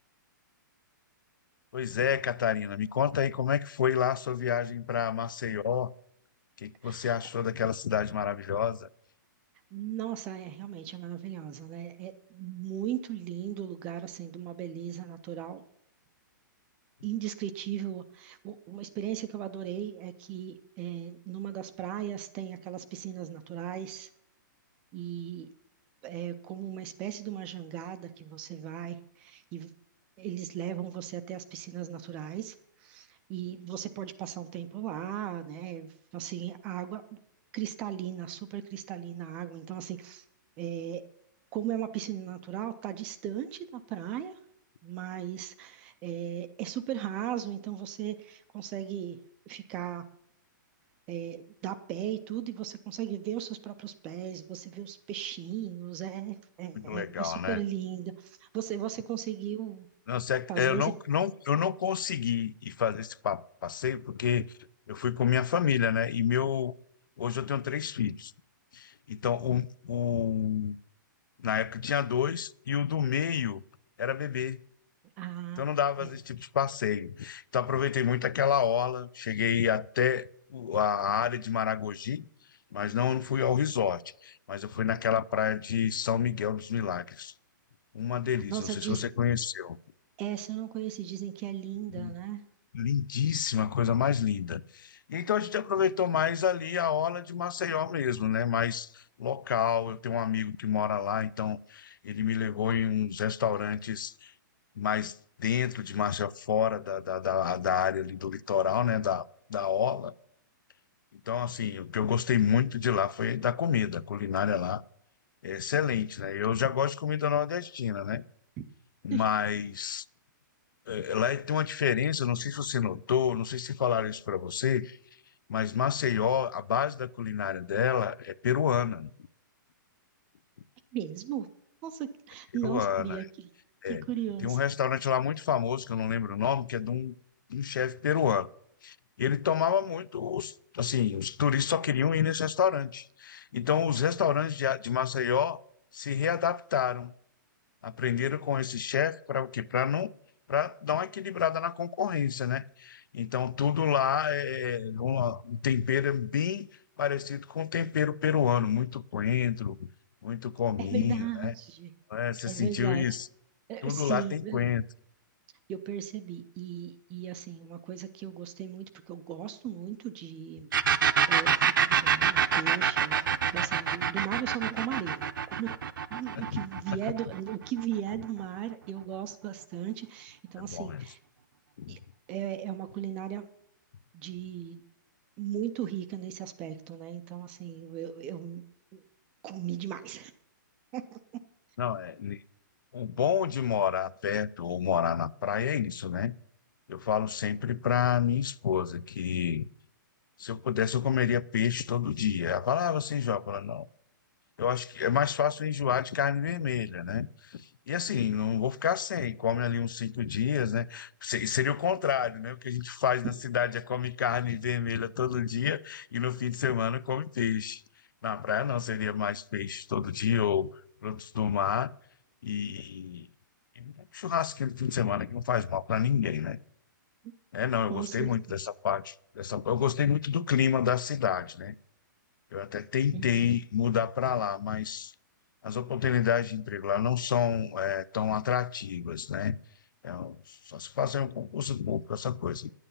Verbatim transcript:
Pois é, Catarina, me conta aí como é que foi lá a sua viagem para Maceió? O que que você achou daquela cidade maravilhosa? Nossa, é realmente é maravilhosa, né? É muito lindo o lugar, assim, de uma beleza natural indescritível. U- Uma experiência que eu adorei é que é, numa das praias tem aquelas piscinas naturais e é como uma espécie de uma jangada que você vai e eles levam você até as piscinas naturais e você pode passar um tempo lá, né? Assim, a água cristalina, super cristalina a água. Então, assim, é, como é uma piscina natural, está distante da praia, mas é, é super raso, então você consegue ficar da pé e tudo, e você consegue ver os seus próprios pés, você vê os peixinhos, é, Muito é, é, é legal, super né? lindo. Você, você conseguiu Não, sé- eu fazer não, esse. não, eu não consegui ir fazer esse pa- passeio porque eu fui com minha família, né? E meu, hoje eu tenho três filhos. Então, o, o- na época tinha dois e o do meio era bebê. Então Ah, não dava fazer esse é, tipo de passeio. Então aproveitei muito aquela orla, cheguei até o- a área de Maragogi, mas não fui ao resort. Mas eu fui naquela praia de São Miguel dos Milagres. Uma delícia. Não nossa, sei se você diz, conheceu. essa eu não conheci, dizem que é linda, né? Lindíssima, coisa mais linda. Então a gente aproveitou mais ali a orla de Maceió mesmo, né? Mais local. Eu tenho um amigo que mora lá, então ele me levou em uns restaurantes mais dentro de Maceió, fora da, da, da, da área ali do litoral, né? Da, da orla. Então, assim, o que eu gostei muito de lá foi da comida. A culinária lá é excelente, né? Eu já gosto de comida nordestina, né? Mas lá tem uma diferença, não sei se você notou, não sei se falaram isso para você, mas Maceió, a base da culinária dela é peruana. Mesmo? Nossa, não Peruana. sabia que, que É. Tem um curioso. restaurante lá muito famoso, que eu não lembro o nome, que é de um, de um chefe peruano. E ele tomava muito, os, assim, os turistas só queriam ir nesse restaurante. Então, os restaurantes de, de Maceió se readaptaram, aprenderam com esse chefe para o quê? Para não, para dar uma equilibrada na concorrência, né? Então, tudo lá é uma- um tempero é bem parecido com o tempero peruano, muito coentro, muito É cominho, né? verdade, É, você é sentiu verdade. isso? É, Tudo lá sim, tem coentro. eu percebi. E, e assim, uma coisa que eu gostei muito, porque eu gosto muito de é, frutos do mar, peixe, assim, do, do mar eu só não como areia. Como o que vier do, o que vier do mar eu gosto bastante. É Então, bom assim, mesmo. é, é uma culinária de muito rica nesse aspecto, né? Então, assim, eu, eu comi demais. Não, é, o bom de morar perto ou morar na praia é isso, né? Eu falo sempre para minha esposa que se eu pudesse eu comeria peixe todo dia. Ela fala, ah, você enjoa? Eu falo, não. Eu acho que é mais fácil enjoar de carne vermelha, né? E assim, não vou ficar sem, come ali uns cinco dias, né? Se- Seria o contrário, né? O que a gente faz na cidade é come carne vermelha todo dia e no fim de semana come peixe. Na praia não, seria mais peixe todo dia ou frutos do mar e, e um churrasquinho no fim de semana que não faz mal para ninguém, né? É, não, eu Com gostei muito certeza. dessa parte, dessa, eu gostei muito do clima da cidade, né? Eu até tentei mudar para lá, mas as oportunidades de emprego lá não são é, tão atrativas, né? É, só se fazer um concurso público, essa coisa.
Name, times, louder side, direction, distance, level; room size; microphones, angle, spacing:
voice 1, 1.7-5.9 6.6-8.9 56.8-57.6 60.1-64.5 64.9-66.7 67.2-68.3 68.7-70.8 71.4-73.6 74.0-74.6 75.6-82.2 82.7-87.3 87.9-89.8 91.9-92.1 92.7-104.3 104.8-110.1 111.3-114.8 115.4-118.2 119.0-120.0 120.9-125.0 125.5-129.1 132.6-133.2 133.8-134.1 134.4-137.1 137.5-138.5 138.8-145.6 145.9-147.1 147.8-150.1 150.5-156.7 157.0-159.9 160.2-161.5 162.1-163.3 163.8-164.8 176.5-176.6 180.6-181.0 181.8-182.0 191.8-192.4 192.9-196.3 196.9-199.7 200.4-203.9 204.6-217.8 218.2-220.7 221.0-221.9 222.4-223.3 223.8-226.6 227.5-231.8 232.5-235.1 235.6-239.6 240.0-242.7, left 8 dB, 70° left, 0.5 m, -29 dB
voice 2, 6.8-7.1 9.7-15.6 17.0-24.1 24.9-25.5 26.0-29.7 30.2-32.5 32.8-37.2 37.5-40.2 40.6-41.0 41.5-44.4 44.8-49.2 49.5-50.0 51.1-59.9 60.5-60.9 75.2-75.7 76.0-76.1 88.5-89.1 90.2-92.4 118.6-118.7 119.1-119.2 130.9-131.5 131.8-133.5 133.9-134.6 160.8-161.9 162.5-163.1 163.7-164.6 165.7-170.7 171.3-175.7 176.1-181.2 181.9-182.0 182.3-183.5 184.1-184.8 185.4-188.6 188.9-189.0 189.4-190.3 190.9-191.2 227.9-228.6 233.1-233.4, right 11 dB, 10° right, 0.3 m, -37 dB
sound 1, 170.7-178.2, right 8 dB, 75° right, 0.7 m, -26 dB
11.0 x 9.1 x 5.5 m
hypercardioid pair, 180°, 11 cm